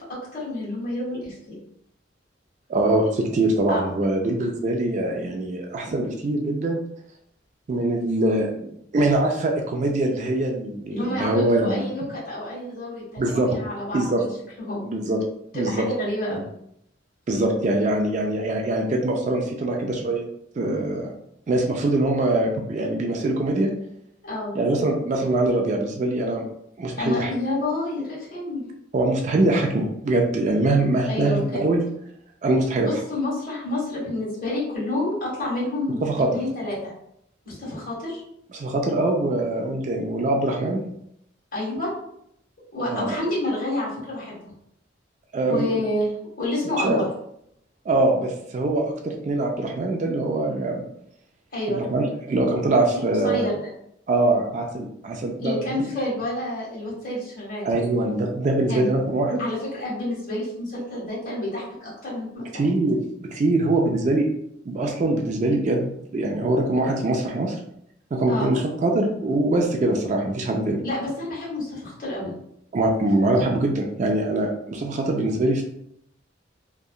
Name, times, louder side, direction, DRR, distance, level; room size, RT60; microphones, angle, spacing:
voice 1, 0.0-1.6 3.7-3.9 10.9-14.1 14.6-14.8 15.5-16.5 24.2-24.5 27.0-28.6 31.1-31.6 32.8-36.9 37.4-38.2 41.5-41.9 42.7-44.5 45.5-46.1 46.4-47.1 51.5-51.8 52.9-53.6 55.4-57.7 58.7-58.9 59.4-62.6 68.3-68.5 70.8-72.3, left 1 dB, 45° left, -6 dB, 1.4 m, -29 dB
voice 2, 2.7-6.8 7.7-11.9 13.2-13.5 13.9-14.2 14.8-15.2 15.5-15.8 17.3-20.3 20.6-21.1 21.5-23.7 24.5-26.4 26.8-27.3 28.9-31.8 32.4-32.9 36.0-36.3 38.5-40.8 42.8-43.1 45.3-45.7 46.8-47.0 47.9-50.8 51.7-53.5 54.1-55.7 57.6-59.4 62.5-64.3 64.7-67.6 68.1-70.8 72.7-75.6, right 2 dB, 40° right, 1 dB, 0.3 m, -23 dB
2.8 x 2.3 x 2.3 m, 0.74 s
head